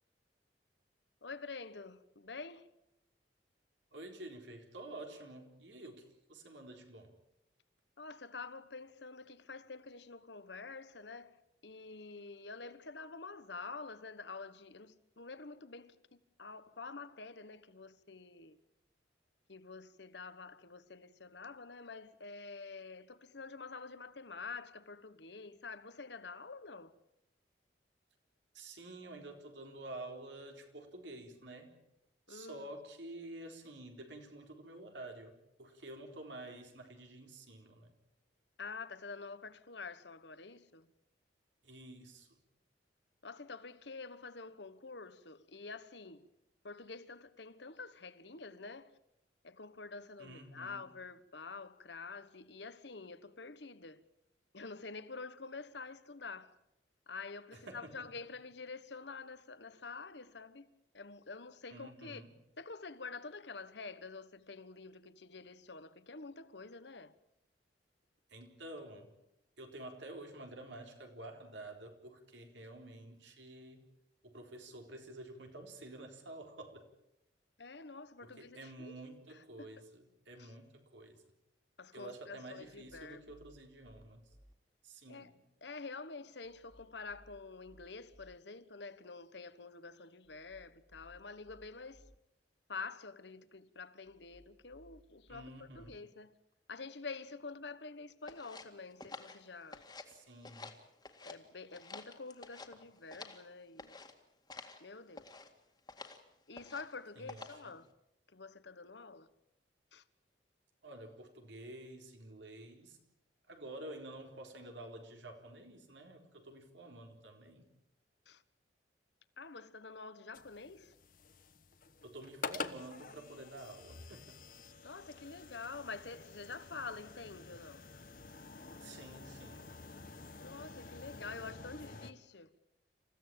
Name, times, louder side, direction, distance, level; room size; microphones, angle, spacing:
voice 1, 1.2-2.7 8.0-11.4 11.6-18.6 19.5-26.9 32.3-32.7 38.6-40.9 43.2-46.3 46.6-49.0 49.4-54.0 54.5-56.6 57.1-60.7 60.9-62.2 62.6-67.1 77.6-79.0 79.3-79.7 80.4-80.5 81.8-83.2 85.1-85.3 85.6-92.1 92.7-96.3 96.7-99.8 101.2-103.9 104.8-105.3 106.5-107.9 108.3-109.3 109.9-110.0 118.3-118.4 119.4-120.9 124.8-127.8 130.4-132.5, left 4 dB, 70° left, 1.3 m, -48 dB
voice 2, 3.9-7.1 28.5-31.7 32.3-37.9 41.6-42.4 50.2-50.9 57.5-58.1 61.7-62.3 68.3-69.1 69.6-73.9 74.2-76.9 78.2-81.2 81.9-84.2 84.8-85.3 95.3-96.0 100.1-100.7 107.2-107.7 110.8-113.0 113.5-117.7 122.0-124.4 128.8-129.7, right 1 dB, 80° right, 4.1 m, -50 dB
sound 1, 82.6-84.5 86.4-88.4 90.2-92.2 94.0-96.0, equal, 20° right, 2.6 m, -64 dB
sound 2, 98.3-100.1 100.4-101.4 101.7-103.4 103.8-104.1 104.5-104.8 105.1-105.5 105.9-106.2 106.5-106.9 107.3-107.7, left 3 dB, 20° left, 2.0 m, -50 dB
sound 3, 120.3-132.1, left 4 dB, 45° left, 1.2 m, -48 dB
28.0 x 15.5 x 8.8 m
head